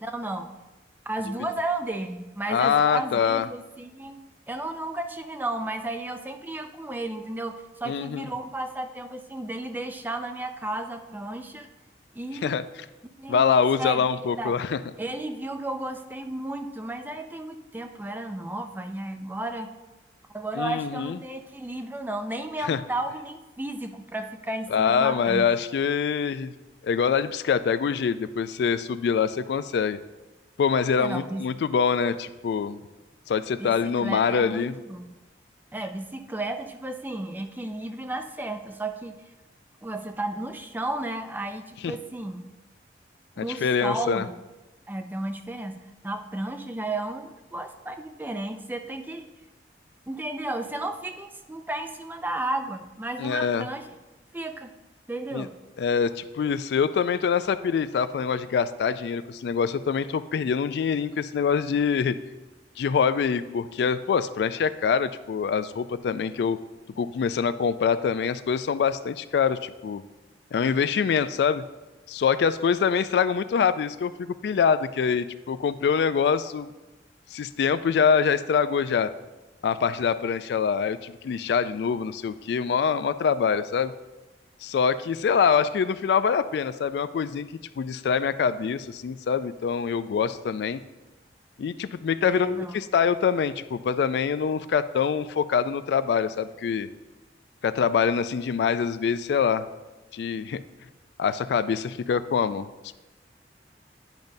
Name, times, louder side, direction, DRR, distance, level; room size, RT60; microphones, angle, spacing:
voice 1, 0.0-0.5 1.1-4.2 4.5-11.7 12.1-12.6 13.2-14.0 14.3-14.5 15.0-19.7 20.3-25.5 31.0-31.5 33.6-35.1 35.7-39.1 39.8-42.4 43.4-44.3 44.9-49.3 50.1-53.9 54.3-54.7 55.1-55.5 92.2-92.7, right 2 dB, 10° right, 6 dB, 0.4 m, -33 dB
voice 2, 2.5-3.5 7.9-8.2 12.4-12.6 13.3-14.8 20.6-21.2 22.7-22.8 24.7-26.5 26.8-30.0 30.6-32.8 33.3-34.7 41.8-41.9 43.4-44.2 53.2-53.7 55.3-55.5 55.8-62.2 62.8-66.6 67.0-70.0 70.5-71.6 72.1-76.7 77.3-79.1 79.6-83.9 84.6-87.5 87.8-90.8 91.6-96.9 97.6-99.7 100.1-100.6 101.2-102.7, left 6 dB, 70° left, 14 dB, 0.3 m, -24 dB
10.5 x 5.2 x 2.7 m, 1.1 s
head